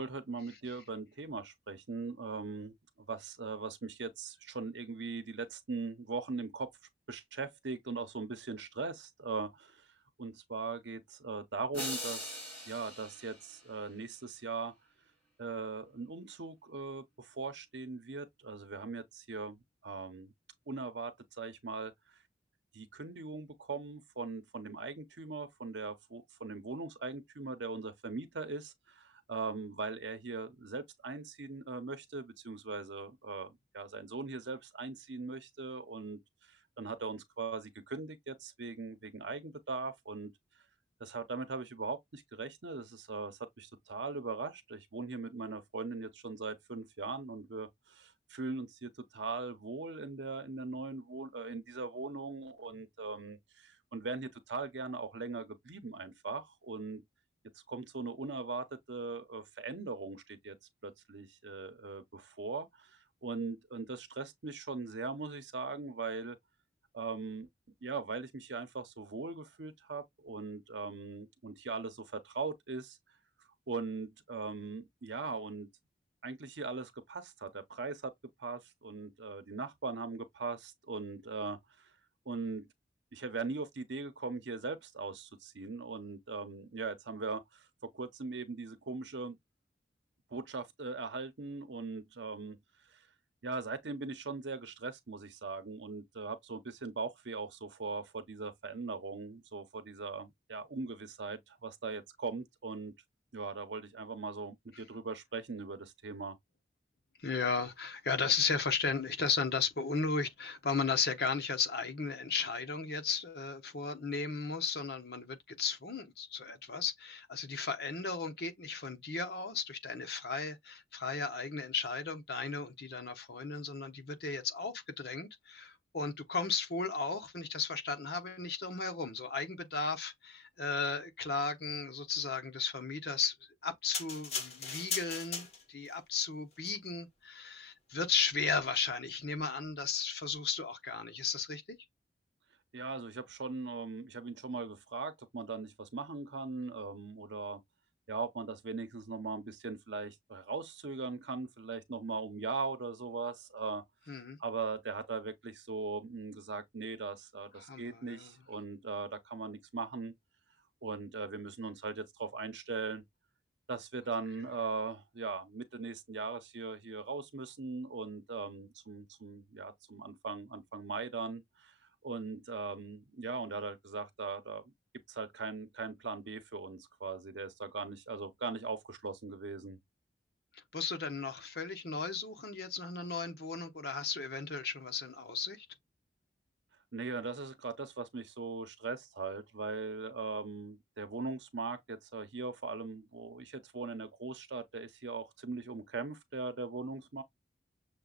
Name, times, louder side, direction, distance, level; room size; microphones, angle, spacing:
voice 1, 0.0-2.7 3.1-6.7 7.1-9.8 10.2-14.7 15.4-20.3 20.7-21.9 22.7-36.2 36.5-40.3 41.0-57.0 57.7-60.6 60.8-62.9 63.2-66.4 66.9-67.5 67.8-73.0 73.7-75.7 76.2-78.1 78.4-81.6 82.3-82.7 83.1-87.7 87.9-89.4 90.3-92.6 93.4-102.9 103.3-106.4 142.7-147.6 148.1-153.8 154.4-160.1 160.8-163.0 163.7-171.7 172.0-174.7 175.1-179.8 186.9-197.2, right 4 dB, 85° right, 0.9 m, -40 dB
sound 1, 11.7-14.1, left 1 dB, 10° left, 2.6 m, -42 dB
voice 2, 107.2-133.3 133.6-141.8 154.1-154.4 157.6-158.3 180.7-185.7, left 5 dB, 60° left, 1.0 m, -35 dB
sound 2, 133.9-135.9 136.6-136.7, left 5 dB, 35° left, 1.2 m, -38 dB
6.7 x 2.3 x 2.4 m
head